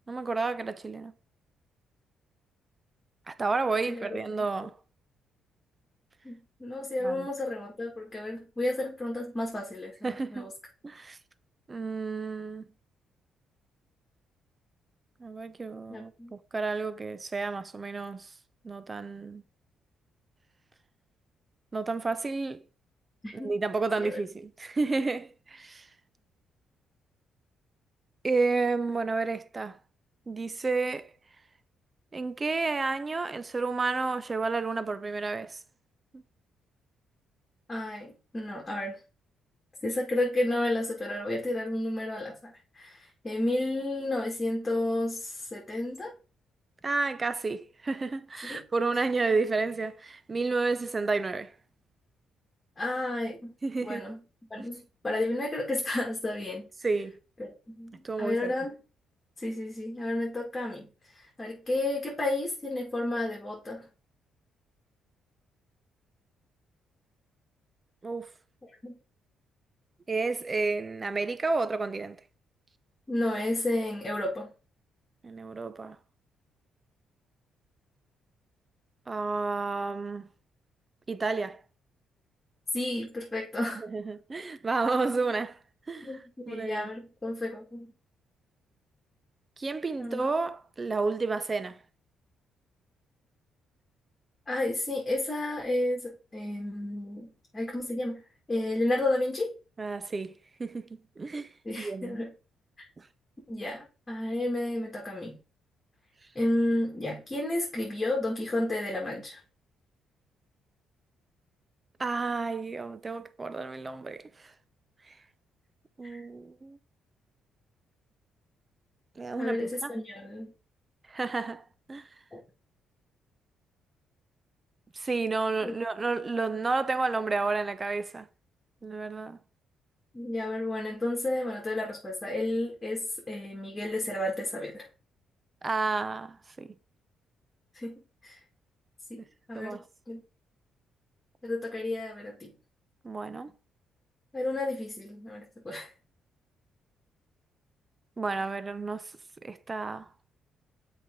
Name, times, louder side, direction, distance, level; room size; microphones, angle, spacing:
voice 1, 0.1-1.1 3.3-4.7 7.0-7.3 10.0-10.5 10.8-11.2 11.7-12.7 15.2-18.3 18.6-19.4 21.7-22.6 23.3-25.9 28.2-29.8 30.3-31.1 32.1-35.6 36.1-36.2 46.8-51.5 53.6-54.0 54.6-54.7 56.8-57.1 58.0-58.5 68.0-68.3 70.1-72.2 75.2-76.0 79.1-80.3 81.1-81.6 83.8-85.6 85.9-86.1 86.5-86.9 89.6-91.8 99.8-102.2 103.0-103.1 112.0-114.5 115.1-115.2 116.0-116.8 119.2-119.9 121.1-122.1 124.9-128.3 128.8-129.4 135.6-136.7 139.5-139.9 143.0-143.5 148.2-149.1 149.4-150.1, right 3 dB, 30° right, 0.6 m, -31 dB
voice 2, 3.9-4.2 6.2-10.5 15.9-16.3 23.2-23.5 24.0-24.2 37.7-39.0 39.8-46.1 48.4-48.6 52.8-53.5 53.8-54.2 54.5-56.7 57.4-58.7 59.4-63.9 68.8-69.0 73.1-74.5 82.7-83.8 86.0-86.2 86.5-87.9 89.9-90.3 94.5-98.2 98.5-99.5 101.6-102.3 102.8-102.9 103.5-105.4 106.3-109.4 116.1-116.2 119.4-120.5 122.3-122.4 125.6-125.8 130.1-134.9 137.7-138.4 139.1-139.2 139.5-140.2 141.4-142.5 144.3-145.9, left 1 dB, 20° left, 1.8 m, -32 dB
7.2 x 4.3 x 3.7 m
cardioid pair, 90°, 0 cm